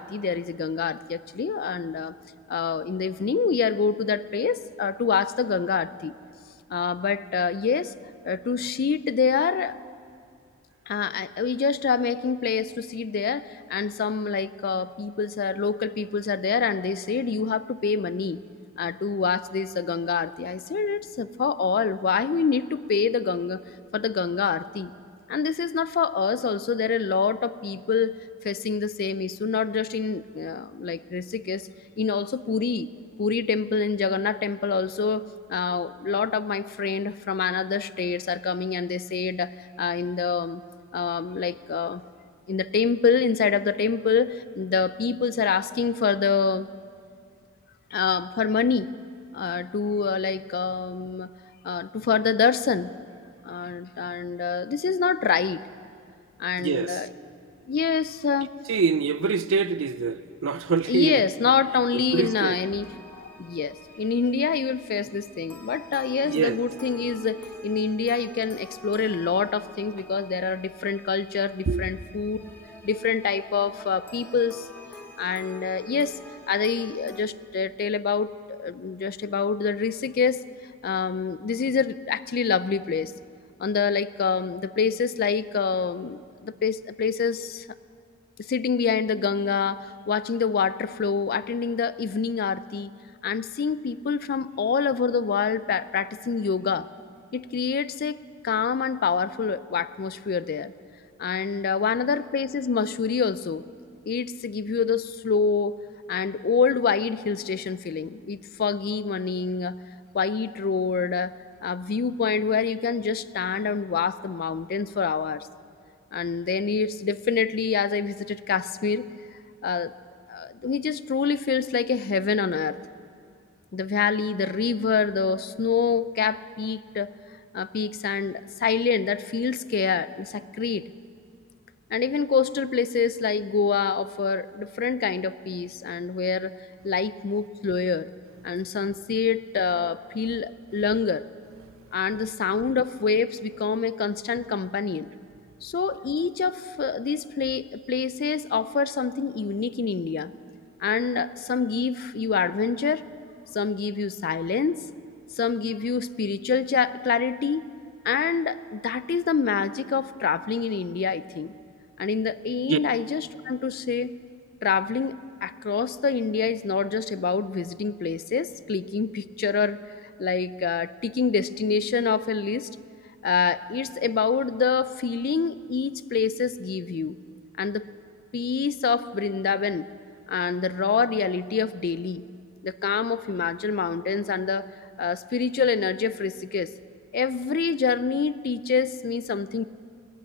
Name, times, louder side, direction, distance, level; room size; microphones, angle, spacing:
voice 1, 0.0-2.1 2.5-6.1 6.7-7.9 8.2-9.8 10.9-18.4 18.8-23.6 23.9-24.9 25.3-28.2 28.4-31.7 32.0-32.9 33.2-39.5 39.8-40.6 40.9-42.0 42.5-46.7 47.9-48.9 49.3-51.3 51.6-52.9 53.4-55.6 56.4-57.1 57.7-58.5 60.9-62.9 63.2-67.4 67.6-72.4 72.8-74.7 75.2-76.1 76.5-80.4 80.8-83.1 83.6-87.7 88.4-92.9 93.2-96.9 97.3-98.2 98.4-100.7 101.2-103.6 104.1-105.8 106.1-109.8 110.1-111.3 111.6-115.5 116.1-119.1 119.6-119.9 120.3-122.8 123.7-127.1 127.5-130.8 131.9-136.5 136.8-138.1 138.4-141.2 141.9-145.1 145.6-150.3 150.8-153.0 153.5-154.8 155.4-157.6 158.0-161.5 162.0-164.1 164.6-169.8 170.2-172.7 173.2-177.2 177.6-177.8 178.3-179.9 180.3-182.2 182.6-184.7 185.0-186.7 187.1-189.6, left 6 dB, 50° left, 0.4 m, -26 dB
voice 2, 56.6-57.0 58.7-60.2 60.4-61.2 61.9-62.6 66.3-66.6 71.7-71.9 162.7-162.8, right 5 dB, 80° right, 0.5 m, -24 dB
sound 1, 62.1-77.2, left 1 dB, 10° left, 1.0 m, -46 dB
19.0 x 8.2 x 9.1 m
head